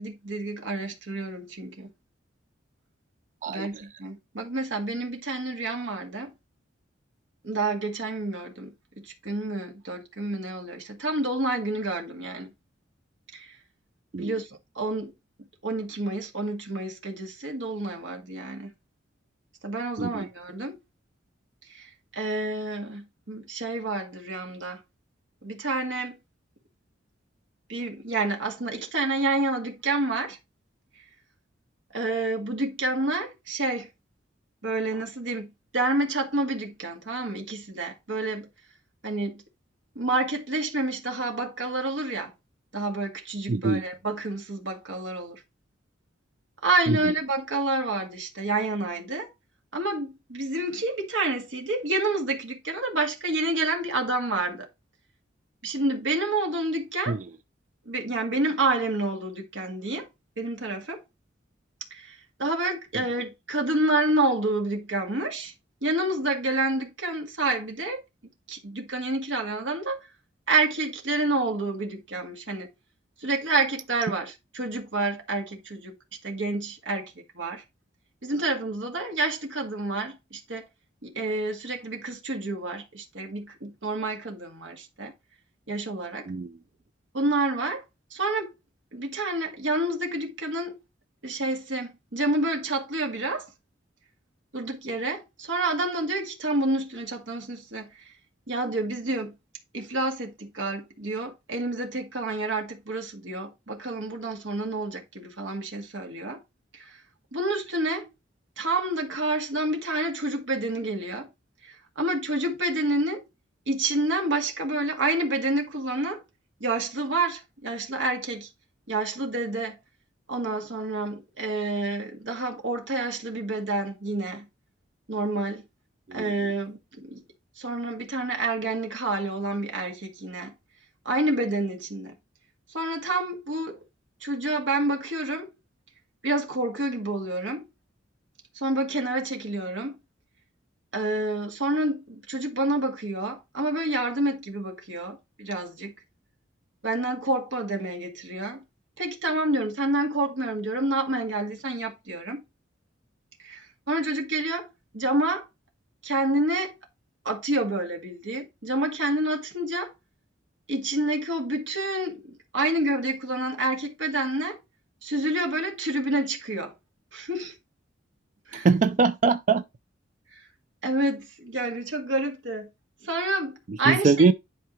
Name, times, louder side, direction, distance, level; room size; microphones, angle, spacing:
voice 1, 0.0-1.9 3.5-6.3 7.4-12.5 13.3-13.6 14.2-14.5 14.8-15.1 15.6-18.7 19.6-20.8 21.7-24.8 25.4-26.2 27.7-30.4 31.9-33.9 34.6-38.5 39.0-39.4 40.0-42.3 42.7-45.4 46.6-49.3 49.7-54.7 55.6-57.2 57.9-60.1 60.4-61.0 61.9-65.5 65.8-68.0 68.5-70.0 70.5-72.7 73.2-76.0 76.2-77.6 78.2-80.7 81.0-85.1 85.7-86.3 87.1-87.8 88.1-88.5 88.9-90.8 91.2-93.5 94.5-97.9 98.5-99.3 99.7-106.4 106.7-107.0 107.3-108.1 108.6-111.3 111.6-113.2 113.7-116.2 116.6-118.5 118.9-119.8 120.3-124.5 125.1-125.6 126.1-127.2 127.6-130.5 131.1-132.1 132.7-133.8 134.2-135.5 136.2-137.7 138.5-140.0 140.9-145.9 146.8-148.6 149.0-152.4 153.4-155.5 156.0-156.8 157.3-159.9 160.7-164.6 165.0-166.7 167.1-167.5 168.5-168.7 170.8-172.7 173.0-174.3, right 2 dB, 90° right, 1.9 m, -28 dB
voice 2, 43.5-43.8 46.9-47.0 57.1-57.2 86.3-86.5 126.1-126.2 168.5-169.6 173.9-174.3, right 4 dB, 45° right, 0.4 m, -22 dB
11.0 x 4.6 x 3.1 m
head